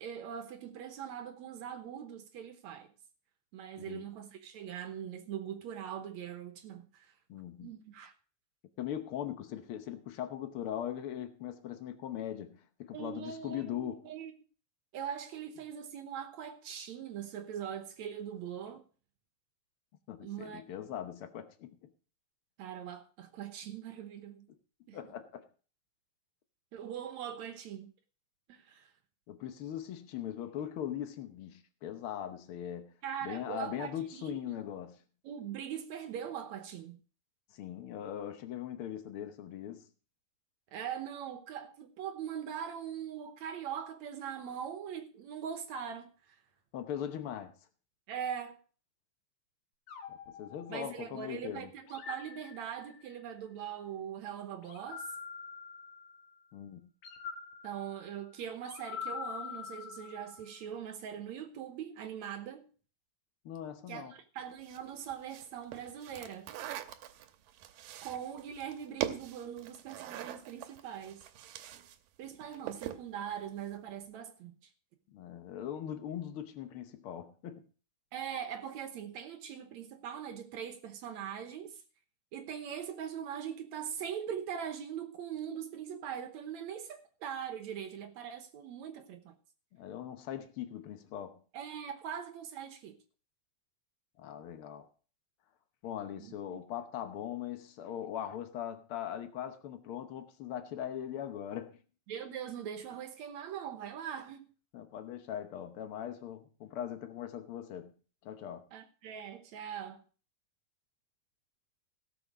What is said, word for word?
eu, eu fico impressionada com os agudos que ele faz. Mas ele não Hum, consegue chegar nesse, no gutural do Geralt, não. uhum. Fica meio cômico, se ele, fe- se ele puxar pro gutural, ele, ele começa a parecer meio comédia. Fica pro lado de Scooby-Doo. Eu acho que ele fez assim no Aquatim, nos episódios que ele dublou. Isso é bem Mas, pesado, esse aquatinho. cara, o A- Aquatim maravilhoso. Eu amo o Aquatim. Eu preciso assistir, mas pelo que eu li, assim, bicho, pesado isso aí. É bem, Cara, o a- bem Adult Swim o Aquatim, negócio. o Briggs perdeu o Aquatim. Sim, eu, eu cheguei a ver uma entrevista dele sobre isso. É, não, ca- pô, mandaram o Carioca pesar a mão e não gostaram. Não, pesou demais. É, Vocês mas resolvem ele qual que é o agora meio ele vai termo. ter total liberdade, porque ele vai dublar o Hell of a Boss. Hum. Então, eu- que é uma série que eu amo, não sei se você já assistiu, é uma série no YouTube, animada, Não, essa que agora não. tá ganhando sua versão brasileira, com o Guilherme Briggs dublando um dos personagens principais. Principais não, secundários, mas aparece bastante. É, um, do- um dos do time principal. É, é porque assim, tem o time principal, né, de três personagens, e tem esse personagem que tá sempre interagindo com um dos principais. Até ele não é nem secundário direito, ele aparece com muita frequência. Ele é um sidekick do principal. É quase que um sidekick. Ah, legal. Bom, Alice, o, o papo tá bom, mas o, o arroz tá, tá ali quase ficando pronto. Vou precisar tirar ele ali agora. Meu Deus, não deixa o arroz queimar, não. Vai lá. Não, pode deixar, então. Até mais. Foi foi um prazer ter conversado com você. Tchau, tchau. Até, tchau.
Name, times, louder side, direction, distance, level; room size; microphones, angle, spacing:
voice 1, 0.0-2.9 3.5-7.1 7.6-8.1 12.9-14.3 14.9-18.8 20.2-20.6 22.6-24.5 24.9-25.0 26.7-27.9 28.5-28.9 33.0-34.5 35.2-37.0 40.7-46.4 48.1-48.6 50.7-55.1 57.6-62.7 63.9-66.5 68.0-71.3 72.2-74.6 78.1-81.8 82.3-89.4 91.5-93.0 96.2-96.6 102.1-104.5 108.7-110.0, right 8 dB, 65° right, 2.1 m, -41 dB
voice 2, 7.3-7.7 8.8-14.1 20.1-21.9 24.9-25.5 29.3-32.9 33.2-35.0 37.5-39.9 46.7-47.6 50.1-51.7 56.5-56.9 63.4-64.1 75.1-77.6 89.7-91.4 94.2-94.9 95.8-101.8 104.7-107.9 108.2-108.6, left 10 dB, 85° left, 1.2 m, -40 dB
sound 1, 49.9-51.2 51.9-53.2 54.6-56.4 57.0-60.5, left 6 dB, 60° left, 2.6 m, -45 dB
sound 2, 64.6-72.0 72.2-73.1, right 12 dB, 85° right, 2.6 m, -42 dB
16.5 x 7.1 x 5.0 m
omnidirectional pair, 3.8 m